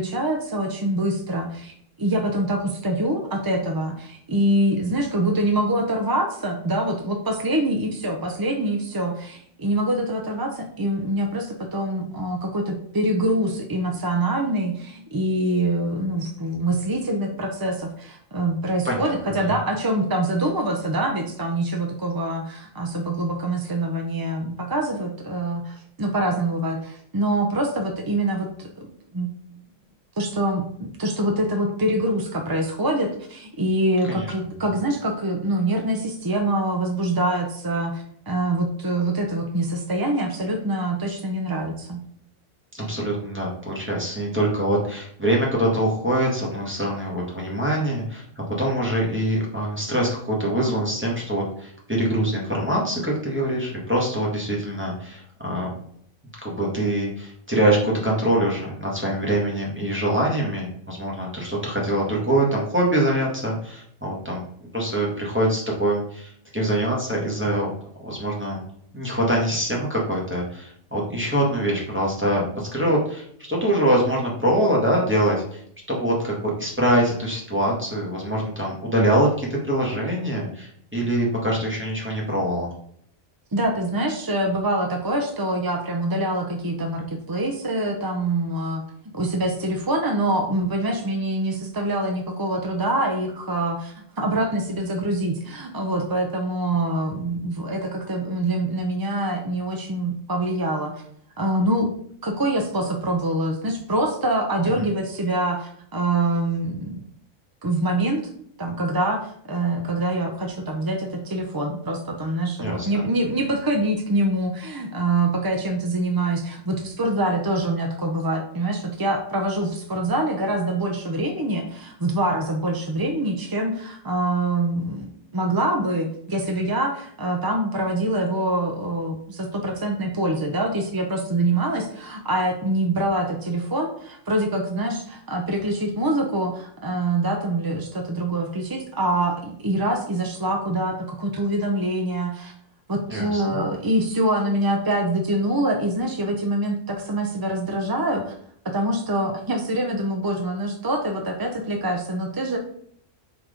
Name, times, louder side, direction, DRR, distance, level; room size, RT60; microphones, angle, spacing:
voice 1, 0.0-28.7 29.1-29.5 30.2-42.0 83.5-88.8 89.1-100.9 101.4-101.9 102.2-106.9 107.6-108.2 108.6-142.5 142.9-148.3 148.6-152.6, right 1 dB, 30° right, 3 dB, 0.4 m, -25 dB
voice 2, 18.9-19.5 34.1-34.3 34.5-34.6 42.8-55.8 56.4-64.4 64.7-67.7 68.0-68.6 68.9-75.6 75.9-82.7 104.8-104.9 112.6-113.0 143.1-143.6, right 1 dB, 10° right, -4 dB, 1.7 m, -24 dB
4.7 x 4.1 x 5.0 m, 0.64 s
omnidirectional pair, 1.3 m